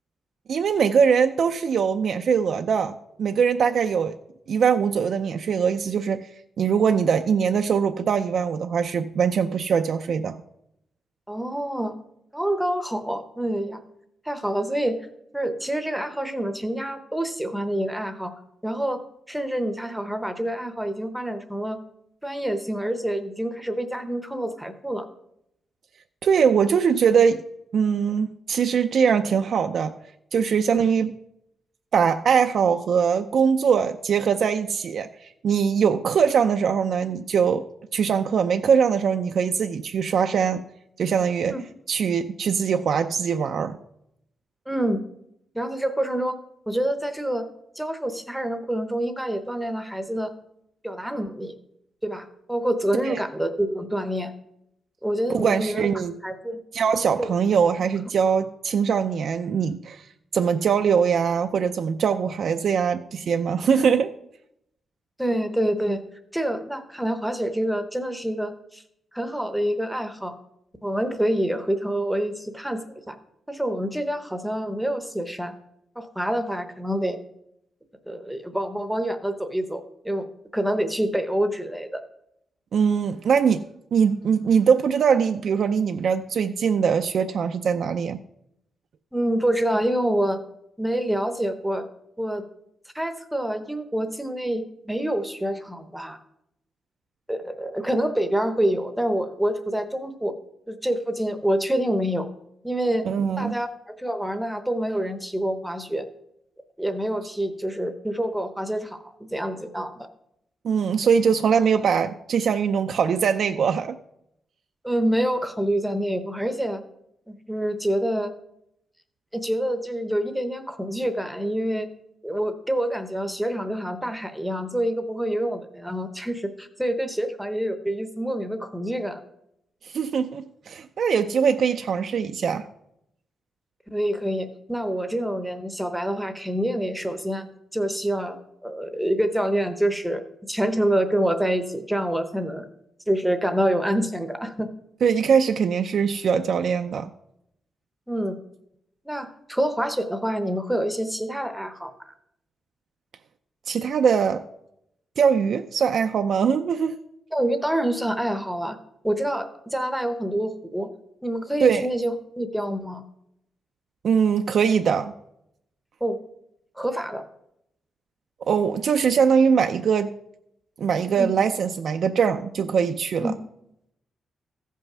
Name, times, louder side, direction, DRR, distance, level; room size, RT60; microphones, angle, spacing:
voice 1, 0.5-4.2 4.5-6.3 6.6-10.4 26.2-27.4 27.7-29.9 30.3-31.1 31.9-37.6 37.9-40.6 41.0-41.5 41.9-43.8 53.0-53.2 55.3-56.1 56.7-60.0 60.3-64.1 82.7-83.6 83.9-88.2 103.0-103.5 110.6-114.0 129.8-132.6 145.0-147.1 153.7-154.4 155.2-157.0 161.6-161.9 164.0-165.1 168.5-170.1 170.8-173.3, right 6 dB, 60° right, 7 dB, 0.4 m, -22 dB
voice 2, 11.3-11.9 12.3-13.8 14.3-15.0 15.3-18.3 18.6-19.0 19.3-21.8 22.2-25.0 30.7-30.9 41.5-41.6 44.7-45.0 45.5-46.4 46.7-47.5 47.8-50.3 50.8-51.5 52.0-54.3 55.0-55.9 56.2-56.6 57.2-57.3 63.8-64.0 65.2-66.0 66.3-68.8 69.1-70.3 70.8-73.2 73.5-75.5 76.0-77.2 78.1-80.3 80.5-82.0 89.1-90.4 90.8-91.8 92.2-92.4 92.9-96.2 97.3-100.3 100.7-102.3 102.6-103.1 103.4-106.1 106.8-110.1 114.8-116.8 117.3-118.3 119.3-121.9 122.2-129.2 133.9-137.5 137.7-138.4 138.6-140.2 140.5-142.7 143.1-144.7 148.1-148.4 149.1-152.1 157.3-158.8 159.0-160.9 161.2-163.0 166.0-166.2 166.8-167.2 171.1-171.3 173.2-173.4, right 1 dB, 5° right, 9 dB, 0.7 m, -27 dB
14.5 x 5.5 x 6.0 m, 0.78 s
wide cardioid pair, 160°, 0 cm